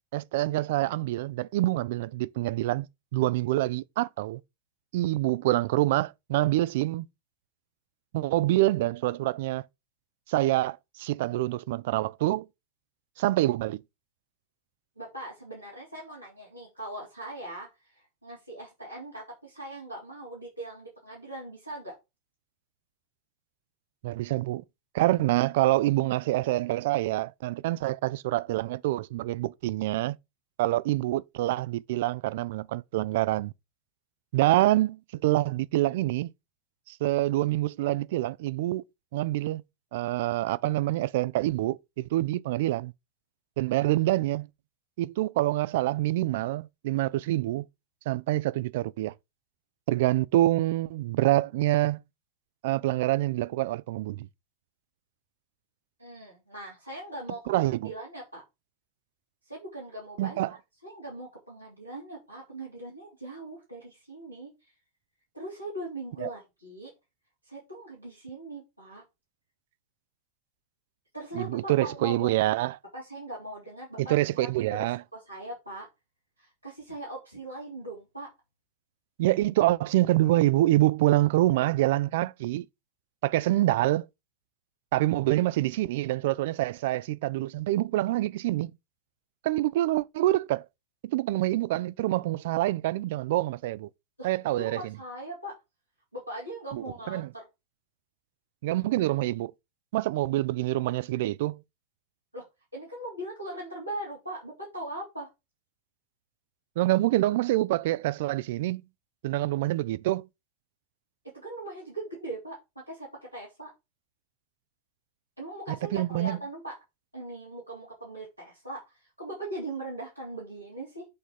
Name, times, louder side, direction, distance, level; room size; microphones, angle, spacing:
voice 1, 0.1-2.9 3.1-4.4 4.9-7.1 8.1-9.6 10.3-12.5 13.2-13.8 24.0-24.6 24.9-30.2 30.6-33.5 34.3-36.3 36.9-38.8 39.1-39.6 39.9-42.9 43.6-44.5 45.0-47.7 48.1-49.1 49.9-52.0 52.6-54.3 57.5-57.9 60.2-60.5 66.2-66.3 71.3-72.7 74.0-75.0 79.2-82.7 83.2-84.1 84.9-88.7 89.4-90.7 91.0-93.9 94.2-94.9 96.7-97.3 98.6-99.5 99.9-101.6 106.8-108.8 109.2-110.2 115.9-116.4, right 16 dB, 55° right, 0.4 m, -26 dB
voice 2, 15.0-21.9 56.0-57.4 57.8-58.4 59.4-64.5 65.3-66.9 67.4-69.0 71.1-72.3 72.9-74.5 74.8-74.9 75.1-75.9 76.4-78.3 94.2-94.3 94.6-95.5 96.1-97.4 102.3-102.4 102.7-105.3 111.3-112.6 112.9-113.7 115.4-116.8 117.1-121.1, right 1 dB, 90° left, 3.4 m, -40 dB
8.5 x 4.1 x 5.1 m
figure-of-eight pair, 90°, 0 cm